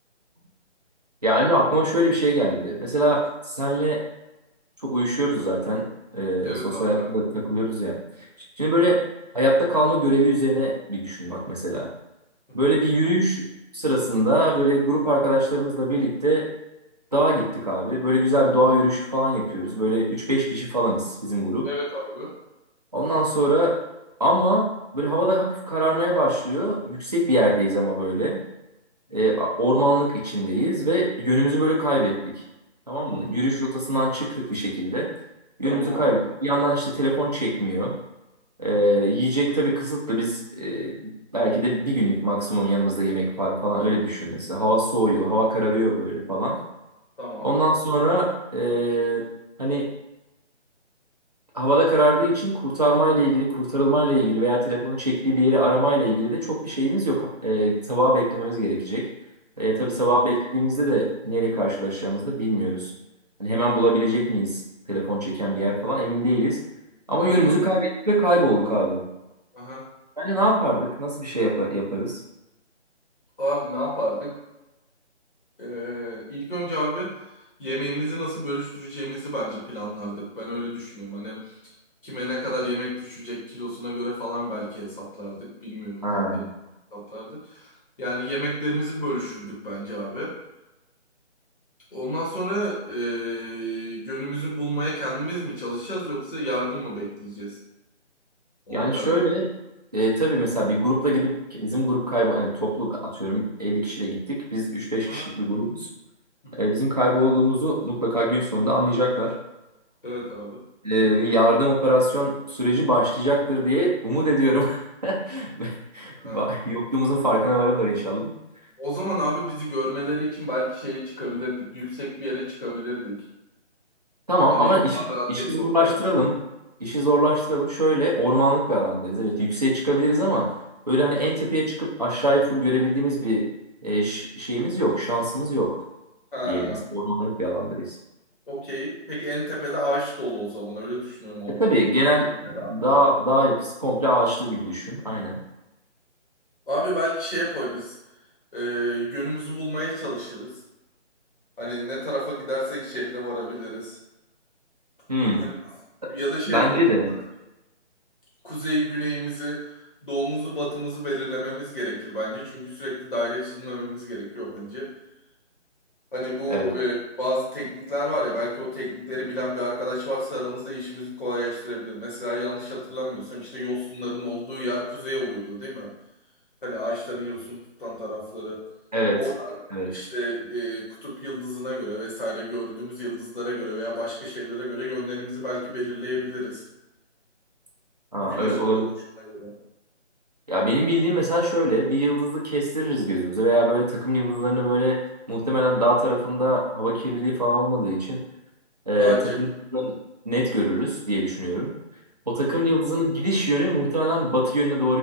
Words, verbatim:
Yani aklıma şöyle bir şey geldi. Mesela senle çok uyuşuyoruz zaten. Ee, Evet sosyal abi. hayatta da takılıyoruz ya. Şimdi böyle hayatta kalma görevi üzerine bir düşün bak mesela. Böyle bir yürüyüş sırasında böyle grup arkadaşlarımızla birlikte dağa gittik abi. Böyle güzel bir doğa yürüyüşü falan yapıyoruz. Böyle üç beş kişi falanız bizim grup. Evet abi. Ondan sonra ama böyle havada hafif kararmaya başlıyor. Yüksek bir yerdeyiz ama böyle. E, ormanlık içindeyiz ve yönümüzü böyle kaybettik. Tamam mı? Yürüyüş rotasından çıktık bir şekilde. Yönümüzü Tamam. kaybettik. Bir yandan işte telefon çekmiyor. E, yiyecek tabii kısıtlı. Biz e, belki de bir günlük maksimum yanımızda yemek var falan öyle düşün mesela. Hava soğuyor, hava kararıyor böyle falan. Tamam. Ondan sonra e, hani havada karardığı için kurtarmayla ilgili, kurtarılmayla ilgili veya telefonun çektiği bir yeri aramayla ilgili de çok bir şeyimiz yok. Ee, sabah beklememiz gerekecek. Ee, tabii sabah beklediğimizde de neyle karşılaşacağımızı da bilmiyoruz. Hani hemen bulabilecek miyiz telefon çeken bir yer falan emin değiliz. Ama yönümüzü Tamam. kaybettik ve kaybolduk abi. Aha. Hani ne yapardık? Nasıl bir şey yapar, yaparız? Abi ne yapardık? Ee, ilk önce abi yemeğimizi nasıl bölüştüreceğimizi bence planlardık. Ben öyle düşünüyorum. Hani kime ne kadar yemek düşecek kilosuna göre falan belki hesaplardık. Bilmiyorum tam ne Ha. hesaplardık. Yani yemeklerimizi bölüştürdük bence abi. Ondan sonra eee gönlümüzü bulmaya kendimiz mi çalışacağız yoksa yardım mı bekleyeceğiz? Ona Yani karar. şöyle, e, tabii mesela bir grupla gidip bizim grup kaybı hani toplu atıyorum elli kişiyle gittik. Biz üç beş Aha. kişilik bir grubuz. Hı E, hı. bizim kaybolduğumuzu mutlaka gün sonunda anlayacaklar. Evet abi. E, bir yardım operasyon süreci başlayacaktır diye umut ediyorum. Ha. Ba- Yokluğumuzun farkına varırlar inşallah. O zaman abi bizi görmeleri için belki şeye çıkabilirdik. Yüksek bir yere çıkabilirdik. Tamam ama Hani işi, daha rahat işi hedef alırdık. zorlaştıralım. İşi zorlaştıralım. Şöyle ormanlık bir alandayız. Evet yükseğe çıkabiliriz ama böyle hani en tepeye çıkıp aşağıya full görebildiğimiz bir e, ş- şeyimiz yok. Şansımız yok diyelim. Ha. Ormanlık bir alandayız. Okey. Peki en tepede ağaç dolu o zaman. Öyle düşünüyorum E tabii ormanlık bir genel alan. dağ, dağ yapısı komple ağaçlı gibi düşün. Aynen. Abi belki şey yaparız. Ee, Yönümüzü bulmaya çalışırız. Hani ne tarafa gidersek şehre varabiliriz. Hmm. Ya da şey Bence yaparız de. abi. Kuzey güneyimizi, doğumuzu, batımızı belirlememiz gerekir bence. Çünkü sürekli daire çizmememiz gerekiyor bence. Hani bu Evet. e, bazı teknikler var ya belki o teknikleri bilen bir arkadaş varsa aramızda işimizi kolaylaştırabilir. Mesela yanlış hatırlamıyorsam işte yosunların olduğu yer kuzey oluyordu değil mi? Hani ağaçların yosun tutan tarafları. Evet. Oradan Evet. işte e, kutup yıldızına göre vesaire gördüğümüz yıldızlara göre veya başka şeylere göre yönlerimizi belki belirleyebiliriz. Ha, evet Güneşin olabilir. doğuşuna göre. Ya benim bildiğim mesela şöyle bir yıldızı kestiririz gözümüze veya böyle takım yıldızlarını böyle muhtemelen dağ tarafında hava kirliliği falan olmadığı için e, Bence takım yıldızını net görürüz diye düşünüyorum. O takım yıldızının gidiş yönü muhtemelen batı yönüne doğru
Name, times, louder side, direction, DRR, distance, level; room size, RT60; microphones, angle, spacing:
voice 1, 1.2-4.0 4.8-5.9 6.1-8.0 8.6-9.0 9.3-11.9 12.5-13.4 13.7-16.5 17.1-21.7 22.9-23.7 24.2-24.7 24.9-28.4 29.1-32.3 32.9-35.1 35.6-37.9 38.6-46.6 47.4-49.2 49.6-49.9 51.5-59.0 59.6-62.9 63.4-64.6 64.9-66.6 67.1-67.8 68.0-69.0 70.2-72.2 86.0-86.5 98.7-99.5 99.9-105.9 106.5-109.3 110.8-118.3 124.3-125.0 125.3-126.3 126.8-130.5 130.9-133.5 133.8-135.8 136.4-137.9 141.5-145.4 155.1-155.4 156.0-156.1 156.5-157.1 166.5-166.7 178.9-179.2 179.7-179.9 188.1-188.9 190.5-195.0 195.3-198.2 198.9-199.5 199.7-200.0 200.2-201.7 202.3-205.0, right 1 dB, 35° right, -3 dB, 0.5 m, -23 dB
voice 2, 6.4-7.1 8.6-8.8 12.5-12.7 21.6-22.3 29.1-29.3 33.0-33.3 35.6-36.1 47.2-47.5 59.7-60.0 67.2-67.6 69.5-69.8 73.4-74.4 75.6-77.3 77.6-81.6 82.0-86.4 86.9-87.7 88.0-90.4 91.9-97.6 98.7-99.1 105.1-105.3 106.4-106.7 110.0-110.6 116.2-116.4 118.8-123.2 124.5-125.9 136.3-136.8 138.5-141.9 142.5-143.0 146.7-148.0 148.5-150.6 151.6-154.0 155.3-155.5 156.1-157.2 158.4-164.9 166.1-175.9 176.6-178.6 179.2-179.6 179.8-186.6 188.1-188.6 188.9-189.5 198.9-199.4 202.3-202.7, equal, 45° left, -6 dB, 1.1 m, -30 dB
2.4 x 2.4 x 2.4 m, 0.96 s
figure-of-eight pair, 170°, 36 cm